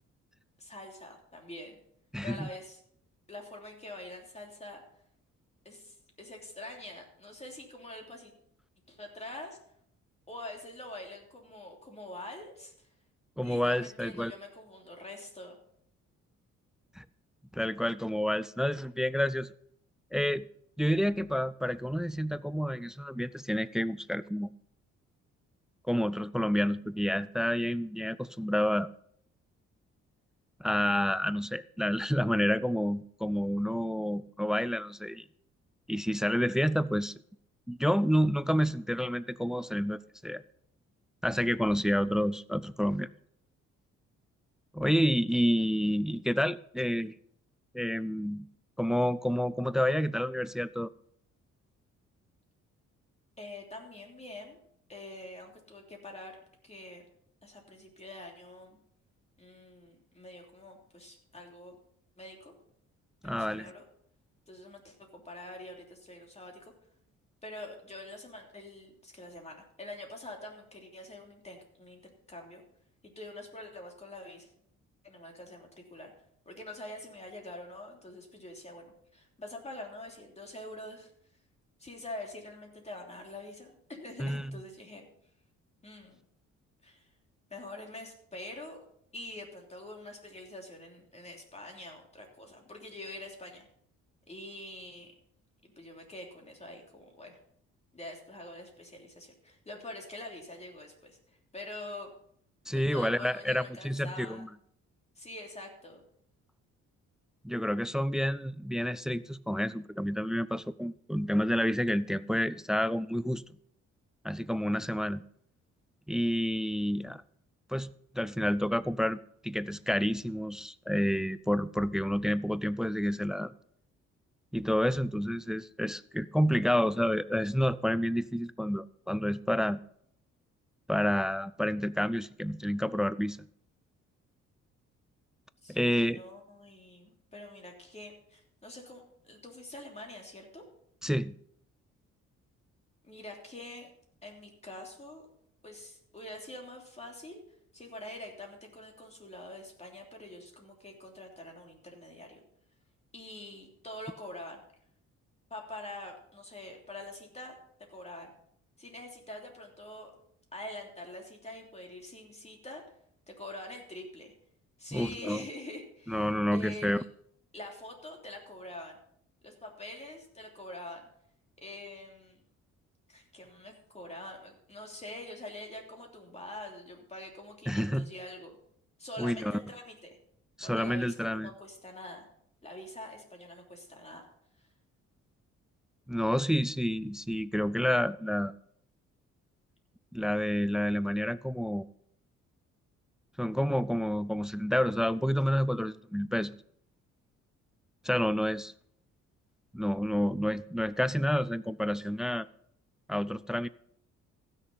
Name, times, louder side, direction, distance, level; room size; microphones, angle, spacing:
voice 1, 0.6-1.7 2.2-2.8 3.3-4.8 5.6-8.3 8.9-9.6 10.3-12.9 13.4-15.6 53.4-54.6 54.9-56.3 56.6-57.1 57.4-58.8 59.4-61.8 62.2-62.5 63.2-63.8 64.5-66.6 67.4-72.6 73.0-74.5 75.0-76.1 76.4-81.1 81.8-85.0 85.8-86.2 86.8-87.1 87.5-88.8 89.1-93.7 94.3-95.1 95.8-97.4 97.9-102.1 102.6-104.5 105.1-106.0 135.6-140.6 143.0-143.9 144.2-145.3 145.6-147.4 147.7-152.4 153.1-154.6 155.5-157.6 157.9-158.3 158.8-160.1 160.5-162.8 163.3-164.3 164.8-167.1 167.5-169.0 169.4-171.1 171.6-172.4 173.1-178.6 179.0-180.2 180.6-182.3 182.6-184.2 184.6-184.7, left 1 dB, 20° left, 3.1 m, -45 dB
voice 2, 2.1-2.5 13.4-14.3 17.0-17.1 17.5-19.5 20.1-20.5 20.8-24.5 25.9-28.9 30.6-35.2 35.9-37.1 37.7-40.4 41.2-43.1 44.7-47.2 47.7-48.5 48.8-50.9 63.2-63.7 84.2-84.5 102.7-104.5 107.4-113.4 114.2-115.2 116.1-117.2 117.7-123.5 124.5-129.8 130.9-133.4 135.7-136.2 141.0-141.4 164.9-165.5 166.1-167.0 177.7-178.1 179.2-179.6 180.6-181.5 186.1-188.5 190.1-191.9 193.4-196.6 198.0-198.7 199.7-202.5 203.1-203.7, equal, ahead, 0.4 m, -29 dB
15.0 x 6.7 x 5.5 m
cardioid pair, 90°, 30 cm